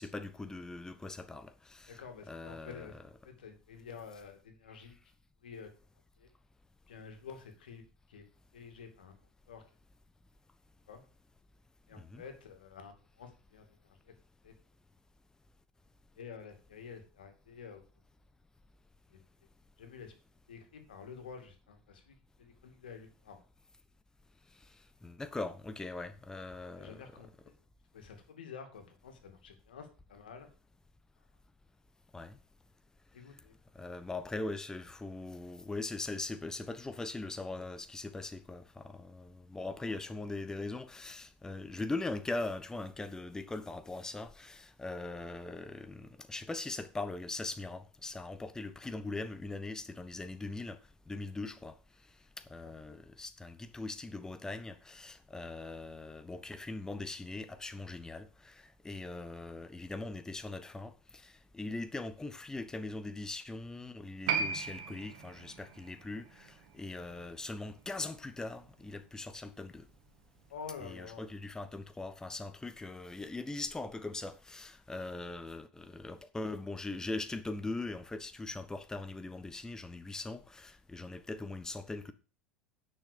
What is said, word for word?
Je sais pas du coup de, de quoi ça parle. D'accord, bah, euh... en fait, tu as une rivière euh, d'énergie qui brille, euh, puis un jour, cette rivière qui est dirigée par un fort qui et en mm-hmm. fait, euh, à un moment, cette rivière d'énergie et euh, la série, elle s'est arrêtée. Euh, J'ai vu la suite. C'est écrit par Le Droit, juste, hein, c'est celui qui fait des chroniques de la lutte. D'accord, ok, ouais. Euh... Je trouvais ça trop bizarre, quoi. Pourtant, ça marchait bien, c'était pas mal. Ouais. Euh, bon après, ouais, c'est faut... ouais, c'est, c'est, c'est, c'est pas toujours facile de savoir ce qui s'est passé, quoi. Enfin, euh... bon, après, il y a sûrement des, des raisons. Euh, je vais donner un cas, tu vois, un cas de, d'école par rapport à ça. Euh, je sais pas si ça te parle, Sasmira. Ça a remporté le prix d'Angoulême une année, c'était dans les années deux mille, deux mille deux, je crois. Euh, c'est un guide touristique de Bretagne, euh, bon, qui a fait une bande dessinée absolument géniale. Et euh, évidemment, on était sur notre fin. Et il a été en conflit avec la maison d'édition. Il était aussi alcoolique. Enfin, j'espère qu'il ne l'est plus. Et euh, seulement quinze ans plus tard, il a pu sortir le tome deux. Oh là et là. Je crois qu'il a dû faire un tome trois. Enfin, c'est un truc. Il euh, y, y a des histoires un peu comme ça. Euh, après, bon, j'ai, j'ai acheté le tome deux. Et en fait, si tu veux, je suis un peu en retard au niveau des bandes dessinées. J'en ai huit cents. Et j'en ai peut-être au moins une centaine que.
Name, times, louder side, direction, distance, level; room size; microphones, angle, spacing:
voice 1, 0.0-2.0 2.3-2.9 12.0-12.2 25.0-27.0 32.1-32.4 33.7-50.8 51.1-51.8 52.4-69.8 70.8-82.1, left 2 dB, 10° left, 1.1 m, -41 dB
voice 2, 1.9-2.9 3.2-5.0 5.4-5.7 6.2-6.3 6.9-9.2 9.5-9.6 10.9-11.0 11.9-14.1 14.4-14.5 16.2-17.8 19.1-19.2 19.8-20.2 20.5-23.4 26.7-27.3 27.9-30.5 33.1-33.5 39.8-39.9 52.6-52.7 70.5-71.3, left 6 dB, 80° left, 2.5 m, -49 dB
Piano, 64.3-71.2 71.5-71.6, right 5 dB, 65° right, 2.1 m, -40 dB
10.0 x 6.3 x 6.9 m
hypercardioid pair, 80°, 5 cm